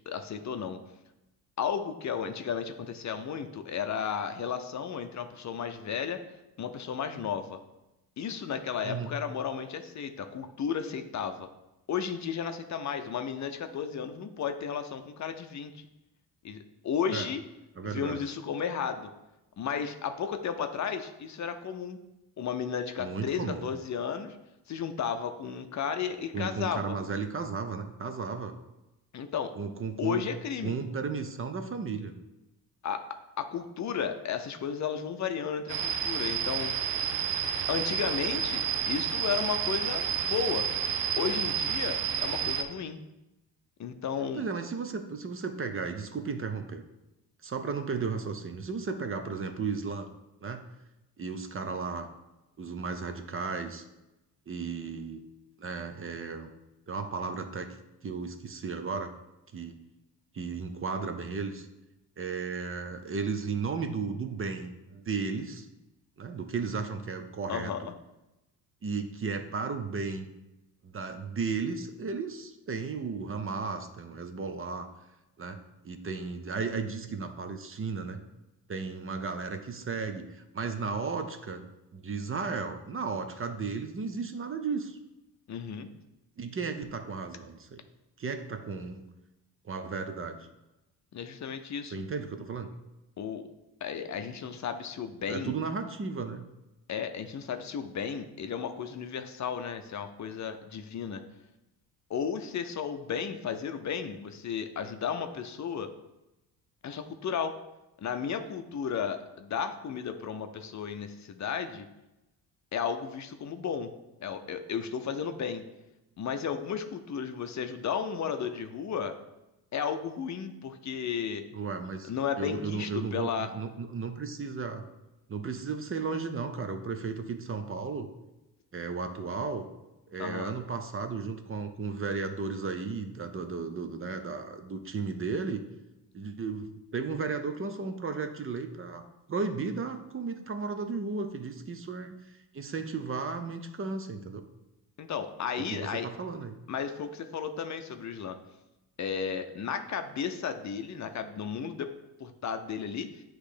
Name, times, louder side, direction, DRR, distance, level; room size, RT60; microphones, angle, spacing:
voice 1, 0.1-0.8 1.6-6.2 6.6-7.6 8.2-11.5 11.9-15.8 16.4-17.4 17.8-19.1 19.6-22.0 22.4-24.4 24.7-26.9 29.1-29.5 30.0-30.8 32.8-33.0 33.4-37.0 37.7-40.7 41.2-43.0 43.8-44.4 67.5-67.9 85.5-85.9 91.1-92.0 93.2-93.5 93.8-95.5 96.9-101.2 102.1-105.9 106.8-107.5 108.0-111.9 112.7-113.9 114.2-115.6 116.2-119.2 119.7-121.4 122.1-123.5 130.2-130.5 145.0-146.1 146.7-148.4 149.0-151.9 152.2-153.2, left 7 dB, 40° left, 8 dB, 0.6 m, -34 dB
voice 2, 8.8-9.1 17.1-17.3 17.8-18.2 23.0-23.7 26.3-28.6 29.6-30.2 30.6-32.1 44.4-46.8 47.4-50.1 50.4-50.6 51.2-52.1 52.6-53.8 54.5-55.2 55.6-56.5 56.9-57.8 58.0-59.1 59.5-59.8 60.3-61.7 62.2-65.7 66.2-67.7 68.8-70.3 70.8-74.9 75.4-75.6 75.8-78.2 78.7-81.7 81.9-85.0 86.4-87.8 88.2-89.0 89.6-90.5 91.9-92.7 95.3-96.4 121.5-122.1 122.4-124.8 125.3-128.1 128.7-129.7 130.1-135.6 136.1-139.0 139.3-144.4 145.6-146.6, right 4 dB, 30° right, 7 dB, 0.7 m, -34 dB
sound 1, 35.7-42.6, right 8 dB, 80° right, 0.8 m, -30 dB
8.0 x 3.2 x 5.0 m, 0.95 s
supercardioid pair, 75°, 42 cm